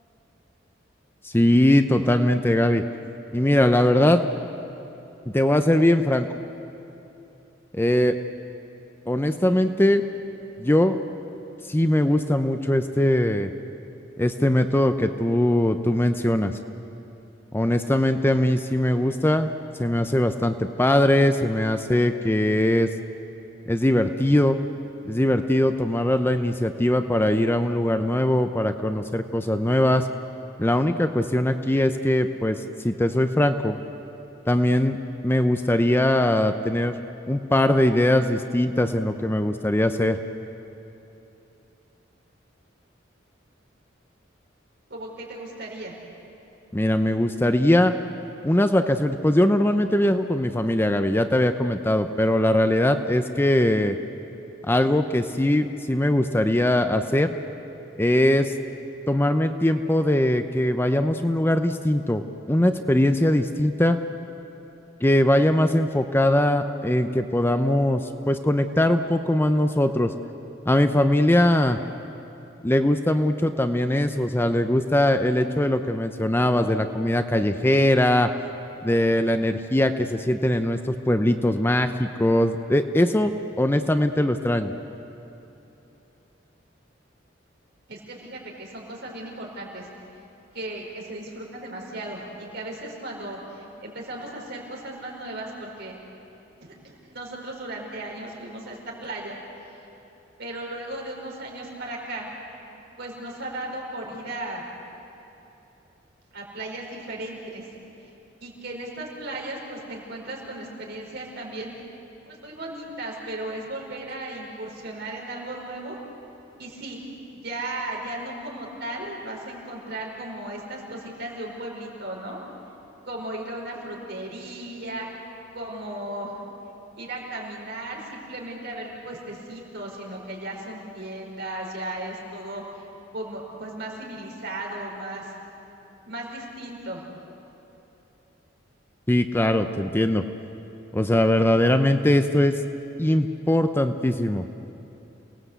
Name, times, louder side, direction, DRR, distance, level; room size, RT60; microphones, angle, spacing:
voice 1, 1.2-2.8 3.3-4.2 5.3-6.3 7.7-8.2 9.1-10.0 10.6-11.0 11.7-13.5 14.2-16.5 17.5-19.5 19.8-22.9 23.7-24.6 25.1-30.1 30.6-32.6 32.8-33.8 34.5-35.0 35.2-37.0 37.3-40.2 46.7-47.9 48.4-54.0 54.7-57.3 58.0-58.5 59.1-64.0 65.0-70.1 70.7-71.8 72.6-78.3 78.8-84.7 139.1-140.3 140.9-142.6 143.0-144.4, left 1 dB, 10° left, 8 dB, 0.7 m, -21 dB
voice 2, 44.9-46.0 87.9-89.9 90.5-96.0 96.6-99.4 100.4-102.3 103.0-104.7 106.3-107.7 108.4-111.7 112.3-116.0 116.6-117.0 117.3-122.4 123.0-125.1 125.5-126.3 126.9-132.9 133.1-135.3 136.0-137.0, right 1 dB, 60° right, -1 dB, 5.1 m, -36 dB
28.5 x 18.5 x 8.2 m, 3.0 s
head